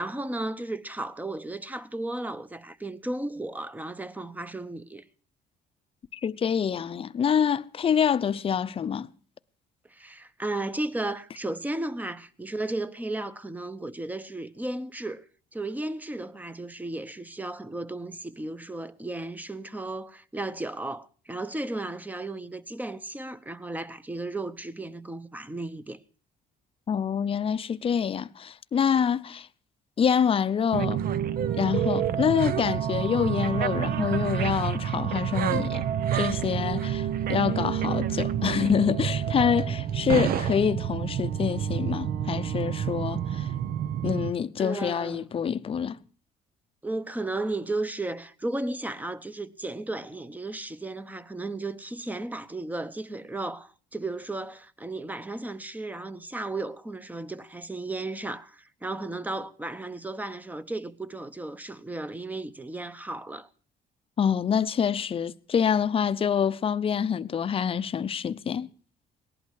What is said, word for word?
然后呢，就是炒的我觉得差不多了，我再把它变中火，然后再放花生米。是这样呀。那配料都需要什么？呃，这个首先的话，你说的这个配料，可能我觉得是腌制。就是腌制的话，就是也是需要很多东西，比如说盐、生抽、料酒，然后最重要的是要用一个鸡蛋清儿，然后来把这个肉质变得更滑嫩一点。哦，原来是这样。那腌完肉，然后那感觉又腌肉，然后又要炒花生米，这些要搞好久。它是可以同时进行吗？还是说，嗯，你就是要一步一步来？嗯，可能你就是，如果你想要就是减短一点这个时间的话，可能你就提前把这个鸡腿肉，就比如说，呃，你晚上想吃，然后你下午有空的时候，你就把它先腌上，然后可能到晚上你做饭的时候，这个步骤就省略了，因为已经腌好了。哦，那确实，这样的话就方便很多，还很省时间。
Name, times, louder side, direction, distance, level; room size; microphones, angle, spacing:
voice 1, 0.0-5.0 9.9-15.3 15.5-26.0 44.6-45.3 46.8-63.5, right 2 dB, 10° right, 0.9 m, -34 dB
voice 2, 6.1-9.1 26.9-29.5 30.0-31.0 31.6-35.8 36.1-43.5 44.0-46.0 64.2-68.7, left 7 dB, 35° left, 0.7 m, -26 dB
sound 1, 30.7-44.3, right 9 dB, 60° right, 0.9 m, -28 dB
18.5 x 11.5 x 6.5 m
cardioid pair, 110°, 17 cm